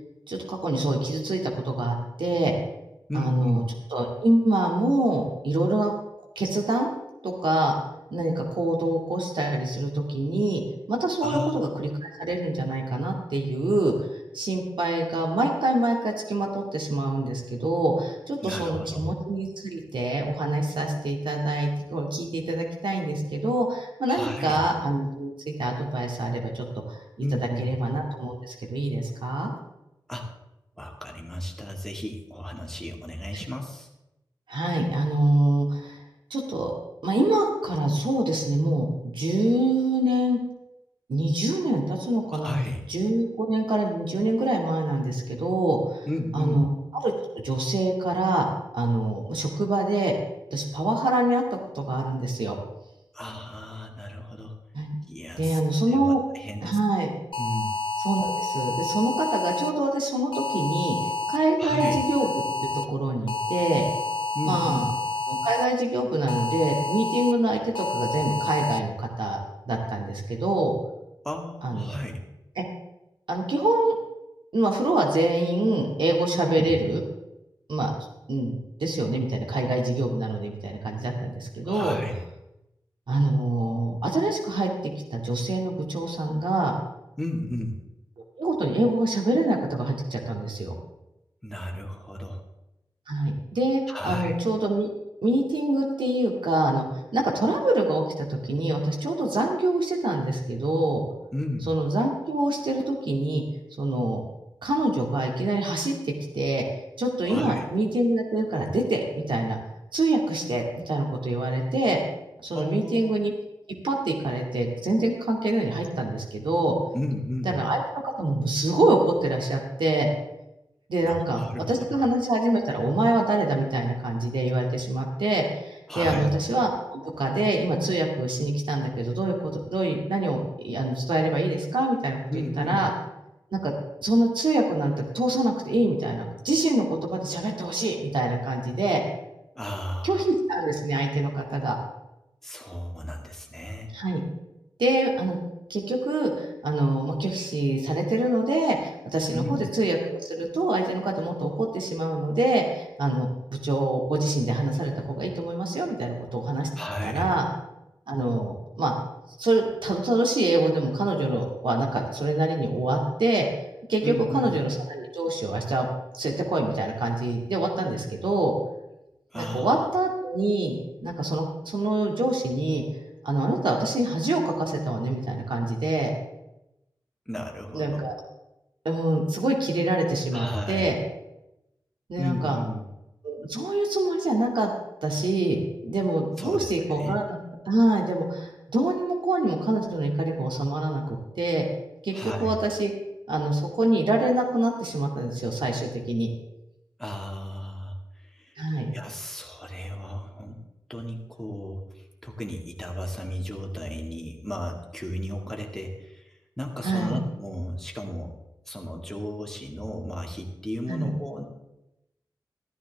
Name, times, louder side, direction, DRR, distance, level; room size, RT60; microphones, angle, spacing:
voice 1, 0.3-2.5 3.1-3.6 3.9-5.9 6.4-6.9 7.2-7.7 8.1-10.6 10.9-13.9 14.3-27.3 27.6-29.5 33.3-33.4 34.5-36.0 36.3-36.7 37.0-40.4 41.1-42.5 42.9-46.1 46.3-47.1 47.4-48.4 48.7-50.1 50.5-52.6 54.7-54.9 55.4-56.2 56.6-57.1 58.0-61.0 61.3-62.3 62.6-63.9 64.4-64.9 65.3-69.4 69.7-70.7 71.6-72.0 72.6-72.7 73.3-74.0 74.5-77.0 77.7-77.9 78.3-82.0 83.1-86.7 88.4-90.8 93.1-94.9 95.2-101.0 101.7-103.4 103.8-104.2 104.6-106.6 107.0-109.6 109.9-112.0 112.4-113.3 113.8-116.8 117.4-117.8 118.2-120.1 120.9-132.9 133.5-133.7 134.0-139.0 140.0-141.8 143.9-144.2 144.8-145.4 145.7-153.3 153.6-156.7 157.0-157.4 158.1-158.9 159.4-163.5 163.9-165.9 166.1-168.5 169.3-172.8 173.2-176.1 177.7-178.1 178.8-181.0 182.1-182.6 183.2-184.7 185.0-187.4 187.7-191.6 192.0-192.9 193.3-196.3 198.6-198.9 206.8-207.2 210.9-211.1, right 2 dB, 85° right, 1 dB, 2.3 m, -25 dB
voice 2, 3.1-3.7 11.2-11.7 18.4-19.1 24.1-24.6 27.2-27.7 30.1-30.3 30.8-33.9 42.3-42.9 46.1-46.6 53.1-54.5 55.1-55.6 55.9-56.8 57.4-57.8 61.6-62.0 64.3-64.9 71.2-72.2 76.4-76.7 81.6-82.2 87.2-87.8 91.4-92.4 93.9-94.4 101.3-101.7 107.2-107.7 112.5-113.1 116.9-117.5 121.0-121.9 125.9-126.3 132.3-132.9 139.5-140.3 142.4-143.9 149.3-149.6 156.8-157.4 164.0-164.5 169.3-169.8 177.3-178.0 180.3-180.9 182.2-182.9 186.4-187.2 192.1-192.5 197.0-198.0 198.3-198.6 198.9-200.6 200.9-208.3 208.7-211.4, left 1 dB, 5° left, 1 dB, 2.0 m, -33 dB
sound 1, 57.3-59.7 60.3-61.4 61.8-62.9 63.3-65.6 66.3-67.3 67.8-68.8, left 3 dB, 90° left, 0.9 m, -29 dB
14.0 x 13.0 x 3.6 m, 0.89 s
wide cardioid pair, 120°, 8 cm